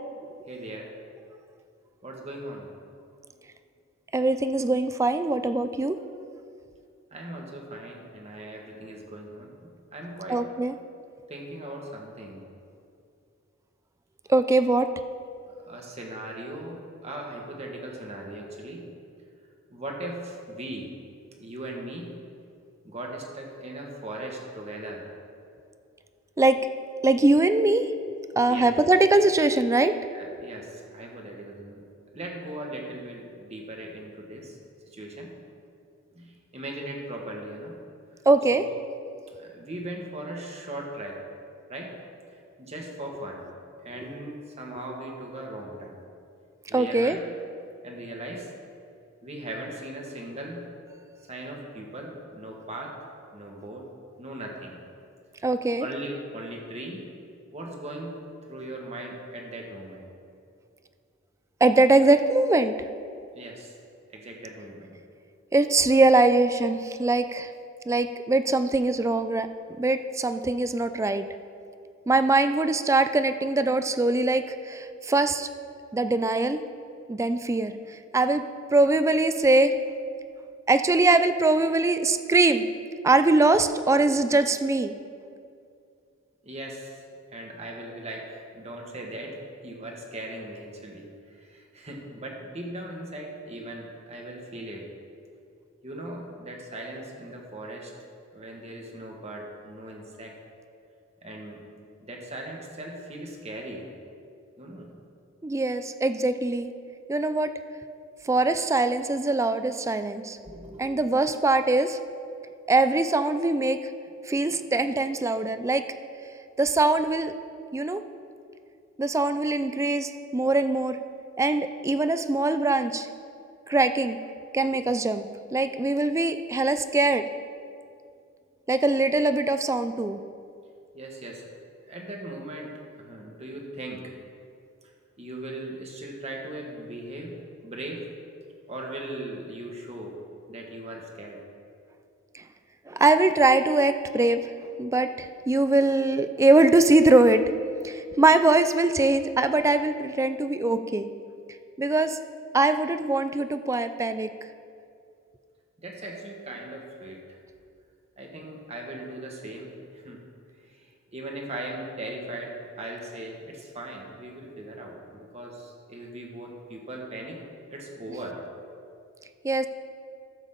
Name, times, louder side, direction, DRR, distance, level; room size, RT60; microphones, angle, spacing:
voice 1, 0.5-0.9 2.0-2.7 7.1-10.4 11.3-12.4 15.5-18.8 19.7-20.9 21.4-22.1 22.8-25.0 28.5-28.6 30.1-31.8 32.1-34.6 34.9-35.3 36.1-37.7 38.5-38.6 39.4-41.1 41.7-41.9 42.3-43.4 43.8-46.0 46.7-47.2 47.8-48.5 49.2-50.6 51.3-52.9 53.3-53.8 54.2-54.8 55.8-57.0 57.5-60.1 63.3-63.8 64.1-64.9 86.4-87.0 87.3-89.3 89.6-94.8 95.8-97.9 98.3-100.3 101.2-101.6 102.0-103.9 104.6-104.9 108.3-108.4 110.4-111.1 130.9-131.5 131.9-132.7 133.0-134.0 135.2-137.3 137.6-138.0 138.7-140.1 140.5-141.4 155.8-157.4 158.2-160.2 160.6-167.4 167.7-168.4, right 1 dB, 35° right, 0 dB, 1.5 m, -39 dB
voice 2, 4.1-6.0 10.3-10.7 14.3-14.9 26.4-26.6 27.0-27.9 28.4-29.9 38.3-38.6 46.7-47.2 55.4-55.9 61.6-62.9 65.5-67.5 67.9-69.5 69.8-71.2 72.1-75.5 75.9-76.6 77.1-77.7 78.1-78.4 78.7-79.7 80.7-82.6 83.0-84.9 105.4-106.7 107.1-107.5 108.3-110.4 110.8-112.0 112.7-113.8 114.3-115.8 116.6-117.3 117.7-118.0 119.0-121.0 121.4-123.1 123.7-124.2 124.5-125.3 125.5-127.2 128.7-130.2 142.3-142.4 142.9-144.4 144.8-147.4 147.8-151.1 151.8-152.2 152.5-154.3 169.4-169.7, right 2 dB, 15° right, 10 dB, 0.3 m, -22 dB
14.0 x 7.2 x 3.8 m, 2.4 s
head